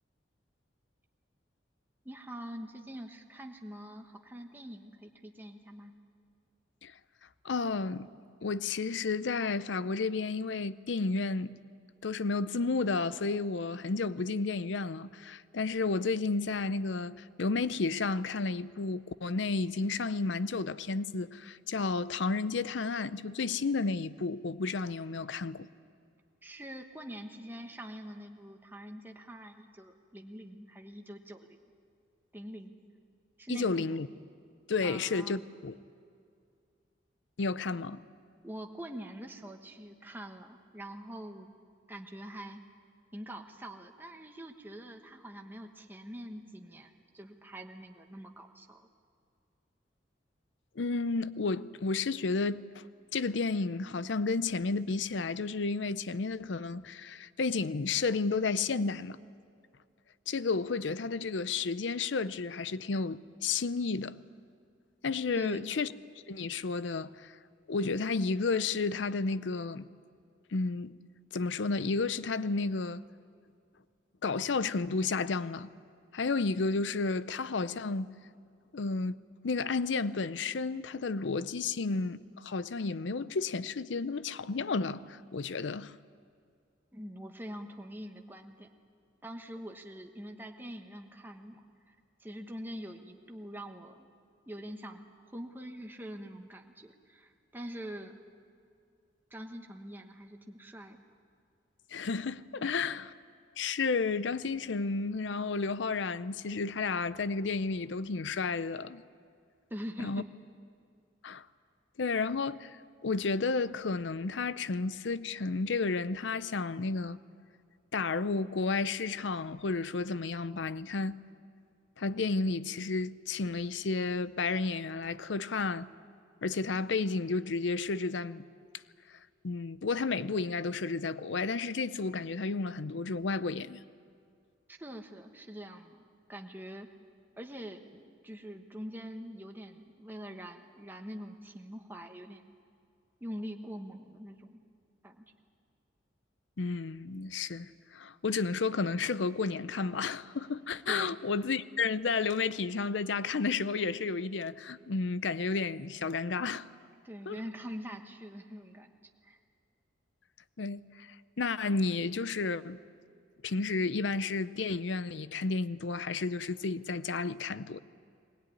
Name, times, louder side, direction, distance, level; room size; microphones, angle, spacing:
voice 1, 2.0-5.9 26.4-31.6 32.3-32.8 33.4-34.0 34.8-35.4 38.4-41.5 41.9-42.6 43.1-48.9 65.3-65.7 86.9-88.7 89.2-94.1 94.5-98.1 99.3-101.0 109.7-110.3 134.7-136.9 137.4-142.4 143.2-144.6 145.0-145.2 150.9-151.2 157.0-159.4, equal, 10° right, 1.2 m, -44 dB
voice 2, 7.4-8.1 8.4-11.5 12.0-25.7 33.5-34.1 34.7-35.8 37.4-38.0 50.8-52.8 53.1-59.2 60.3-64.2 65.0-65.9 66.3-67.4 67.7-69.9 70.5-71.0 71.3-73.0 74.2-75.7 76.1-78.1 78.7-79.2 79.4-86.0 101.9-103.1 103.6-109.0 110.0-110.2 111.2-111.4 112.0-112.8 113.0-117.2 117.9-121.2 122.0-125.9 126.4-128.4 129.4-133.8 146.6-156.7 157.3-157.4 160.6-162.8 163.4-167.8, left 4 dB, 70° left, 0.6 m, -32 dB
22.0 x 19.5 x 9.7 m
head